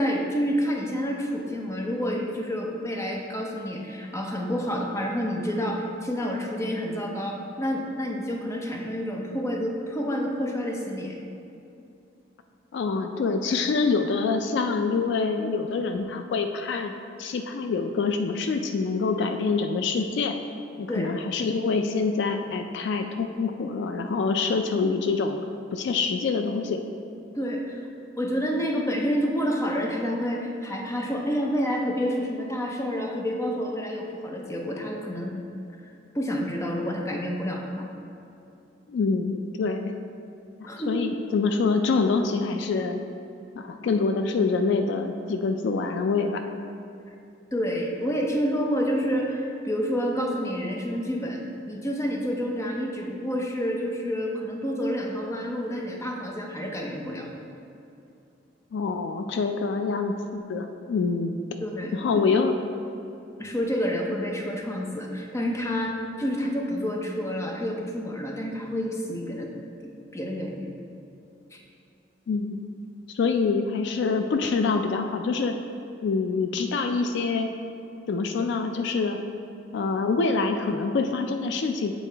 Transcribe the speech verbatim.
对，就是看你现在的处境了。如果就是未来告诉你，啊，很不好的话，然后你知道现在我处境也很糟糕，那那你就可能产生一种破罐子破罐子破摔的心理。嗯，对，其实有的像，因为有的人他会盼期盼有个什么事情能够改变整个世界，可能还对，是因为现在哎太痛苦了，然后奢求于这种不切实际的东西。对，我觉得那个本身就过得好的人，他才会害怕说，哎呀，未来可别出什么大事儿啊，可别告诉我未来有不好的结果，他可能不想知道，如果他改变不了的话。嗯，对，所以怎么说，这种东西还是啊，更多的是人类的几个自我安慰吧。对，我也听说过，就是比如说告诉你人生剧本，你就算你做挣扎，你只不过是就是可能多走了两条弯路，但你的大方向还是改变不了。哦，这个样子，嗯，然后对，我又说这个人会被车撞死，但是他就是他就不坐车了，他也不出门了，但是他会死于别的别的原因。嗯，所以还是不知道比较好。就是，嗯，你知道一些怎么说呢？就是，呃，未来可能会发生的事情，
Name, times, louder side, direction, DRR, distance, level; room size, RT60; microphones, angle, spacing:
voice 1, 0.0-11.2 20.9-21.1 27.4-27.8 28.2-35.3 36.1-37.9 40.7-41.1 47.5-57.3 61.6-62.2 63.4-69.5 69.8-70.7 71.5-71.6, equal, 15° left, 0 dB, 0.6 m, -29 dB
voice 2, 12.7-16.9 17.2-20.3 20.8-25.4 25.7-26.8 38.9-39.9 40.6-43.0 43.6-46.4 58.7-61.4 61.9-62.5 72.3-72.6 73.1-75.6 76.0-77.5 78.1-79.2 79.7-81.9, left 4 dB, 65° left, 6 dB, 0.3 m, -26 dB
8.2 x 4.1 x 3.3 m, 2.7 s
head